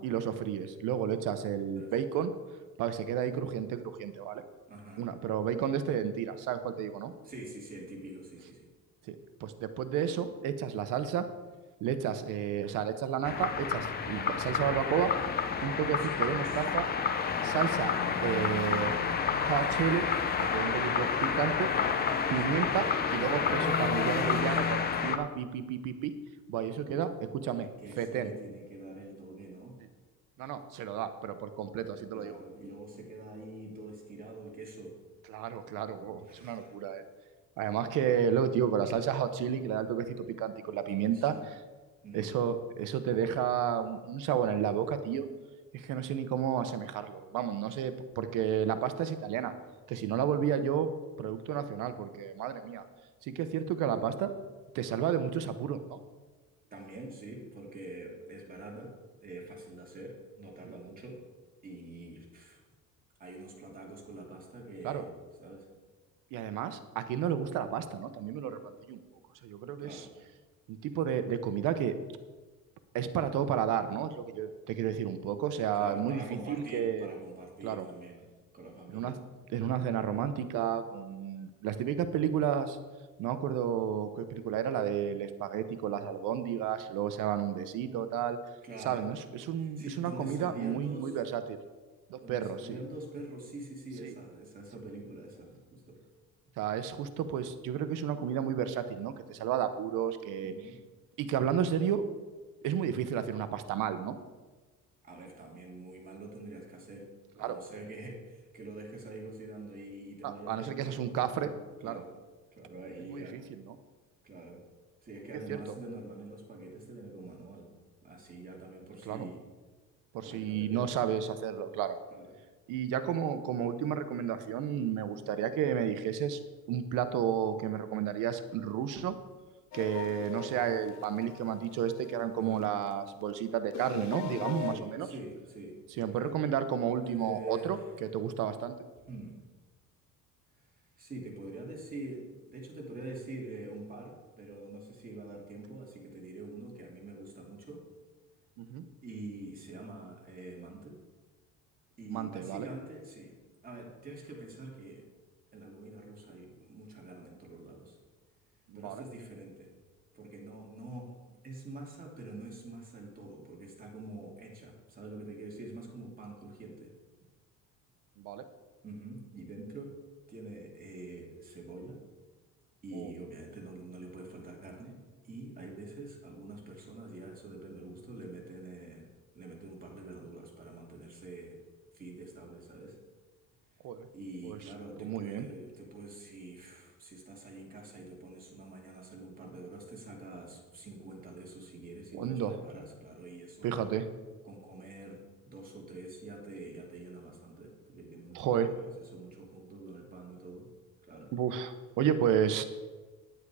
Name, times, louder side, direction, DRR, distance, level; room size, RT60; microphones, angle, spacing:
voice 1, 0.0-2.3 2.8-4.4 5.0-7.1 9.1-11.3 11.8-15.1 15.6-16.9 17.4-17.9 18.2-18.9 19.4-20.1 20.4-21.7 22.3-22.8 23.1-26.1 26.5-27.1 27.4-27.7 28.0-28.3 30.4-32.4 35.3-37.0 37.6-41.3 42.1-45.3 45.7-49.5 49.9-50.9 51.2-52.8 53.2-54.3 54.7-56.0 64.8-65.0 66.3-69.0 69.4-70.0 70.7-72.0 72.9-77.1 77.6-77.9 78.9-79.2 79.5-82.8 83.2-88.4 88.8-91.6 92.1-92.8 94.0-94.1 96.6-100.5 101.2-102.0 102.6-104.2 107.4-107.6 110.2-111.5 111.8-112.0 113.1-113.4 115.5-115.6 119.1-119.3 120.1-122.0 122.7-126.4 126.7-129.2 129.7-135.1 136.0-138.8 148.6-148.9 152.1-152.7 158.7-159.0 168.2-168.4 172.9-173.1 183.8-184.0 184.4-184.6 185.0-185.5 192.1-192.5 193.6-194.0 198.3-198.7 201.3-202.6, right 9 dB, 70° right, 11 dB, 1.0 m, -32 dB
voice 2, 4.7-5.1 7.2-8.7 16.0-16.7 22.5-22.6 26.7-27.2 27.4-29.8 32.1-34.9 35.9-36.8 41.0-41.4 42.0-42.3 56.7-58.9 59.2-61.2 61.6-62.6 63.2-65.1 65.4-65.7 69.8-70.1 75.7-78.3 78.5-79.2 88.6-89.1 89.5-91.2 92.2-96.0 100.4-100.8 105.0-107.1 107.4-111.6 111.8-112.1 112.5-113.4 114.2-114.6 115.0-117.7 118.0-119.4 120.2-121.0 122.1-122.3 132.3-132.7 134.6-135.8 136.0-136.2 137.0-137.9 139.1-139.4 141.0-147.8 149.0-151.0 152.0-153.4 153.6-155.0 155.5-158.0 158.7-159.7 160.1-166.9 168.8-169.9 170.3-172.0 172.8-175.0 175.2-179.1 179.3-181.6 181.9-182.9 184.1-193.9 194.4-195.2 195.5-200.7 201.1-201.3, right 2 dB, 25° right, -1 dB, 2.7 m, -46 dB
sound 1, 13.2-25.2, left 6 dB, 30° left, 0.8 m, -30 dB
sound 2, 129.7-133.1 133.7-134.8, left 9 dB, 55° left, 0.9 m, -40 dB
10.0 x 9.5 x 4.9 m, 1.3 s
cardioid pair, 145°, 32 cm